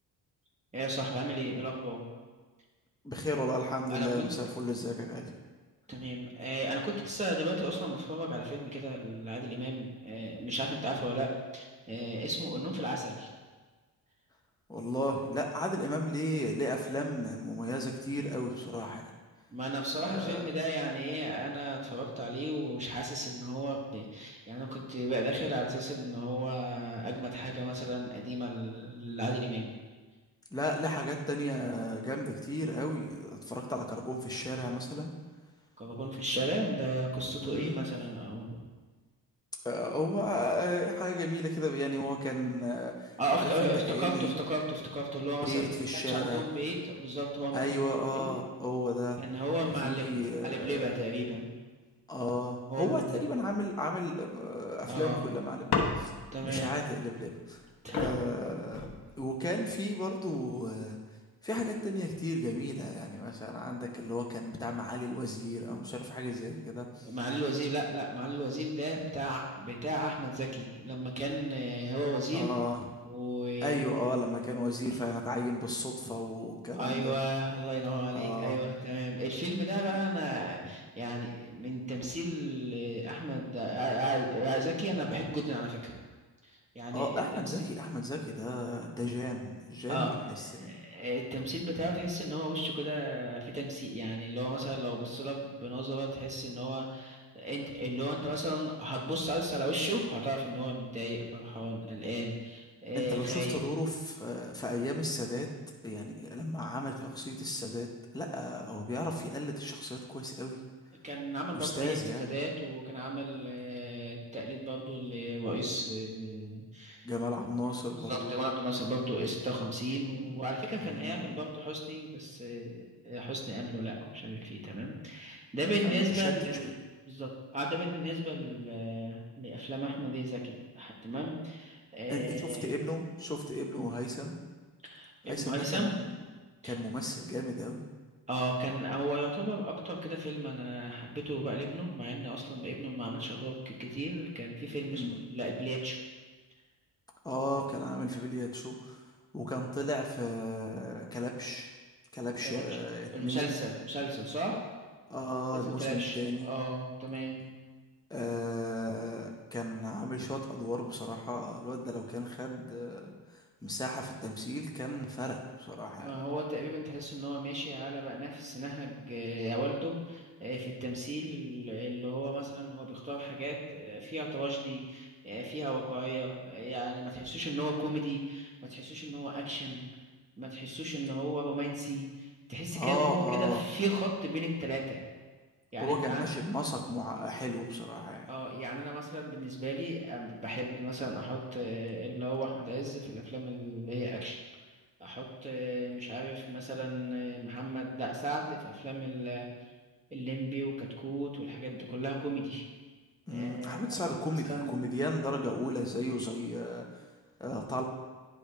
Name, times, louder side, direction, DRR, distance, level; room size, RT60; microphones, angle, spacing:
voice 1, 0.7-2.1 3.9-4.3 5.9-13.3 19.5-29.8 35.8-38.6 43.2-45.7 45.9-47.7 48.1-48.3 49.2-51.5 52.7-53.2 54.9-55.2 56.3-56.8 57.8-58.1 67.0-72.5 73.1-74.0 76.7-85.9 86.7-87.6 89.9-103.6 111.0-117.1 117.9-126.7 127.0-132.7 134.8-136.0 136.6-136.8 138.3-146.0 152.4-152.8 153.1-154.6 155.6-157.5 166.0-179.9 180.4-185.0 185.7-186.2 188.3-194.4 195.0-199.5 200.1-202.7 203.3-203.8 204.3-204.8, right 1 dB, 15° right, -2 dB, 1.1 m, -35 dB
voice 2, 3.0-5.3 14.7-19.1 20.0-20.5 30.5-35.1 37.4-37.8 39.6-44.3 45.4-46.4 47.5-49.2 49.7-51.0 52.1-56.1 56.4-57.6 57.9-58.9 59.2-61.0 61.4-67.1 72.3-72.9 73.6-77.2 78.1-78.6 79.9-80.0 86.9-90.8 102.9-105.5 105.8-110.6 111.5-112.3 117.0-118.3 120.1-120.3 120.8-121.5 125.8-126.4 132.1-134.4 135.3-136.2 136.6-137.8 144.9-145.2 147.2-149.0 149.3-151.7 152.1-153.6 155.1-156.5 158.1-166.2 182.7-183.6 185.8-188.3 203.3-207.0 207.4-207.8, left 1 dB, 10° left, 1 dB, 0.7 m, -35 dB
wood board hit, 55.7-56.4 57.6-57.7 57.9-59.4 60.2-60.6, left 4 dB, 70° left, 1.0 m, -33 dB
10.0 x 5.0 x 3.3 m, 1.3 s
wide cardioid pair, 155°, 41 cm